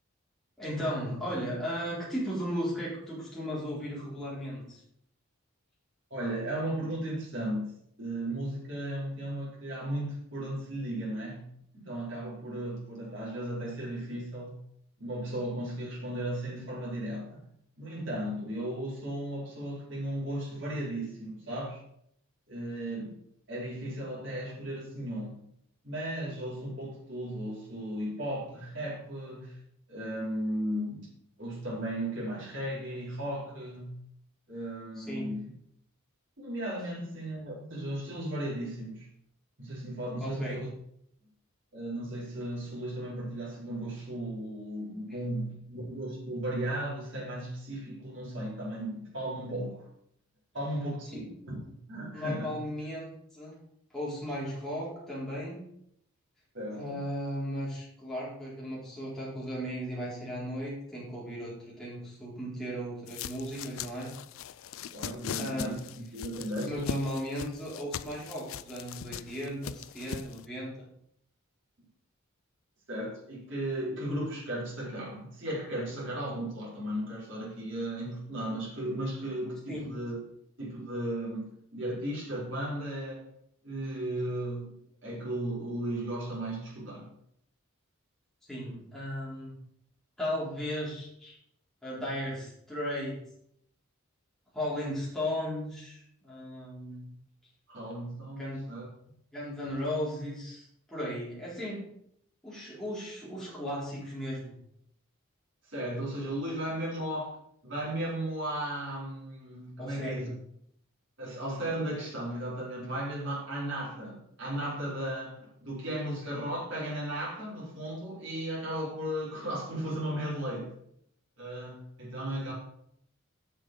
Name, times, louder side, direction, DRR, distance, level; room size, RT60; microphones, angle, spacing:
voice 1, 0.6-4.8 35.0-35.3 40.2-40.6 51.1-51.2 52.1-53.5 53.9-55.6 56.8-64.1 65.3-65.7 66.6-70.8 79.7-79.9 88.5-89.6 90.2-91.3 91.8-93.2 94.5-97.1 98.4-98.6 99.3-101.8 102.4-104.5 109.8-110.3, equal, ahead, -8 dB, 4.1 m, -36 dB
voice 2, 6.1-14.6 15.0-17.5 17.8-21.8 22.5-23.2 23.5-25.4 25.8-29.6 29.9-31.1 31.4-34.0 34.5-35.6 36.4-39.1 39.6-40.7 41.7-49.9 50.5-52.6 56.5-57.0 64.9-66.8 72.9-80.2 80.6-83.3 83.6-84.7 85.0-87.1 97.7-98.9 105.6-107.4 107.6-110.3 111.2-120.7 121.4-122.5, right 1 dB, 60° right, -5 dB, 4.5 m, -35 dB
sound 1, 63.1-70.4, left 8 dB, 70° left, 0.4 m, -40 dB
7.7 x 6.4 x 6.4 m, 0.72 s
head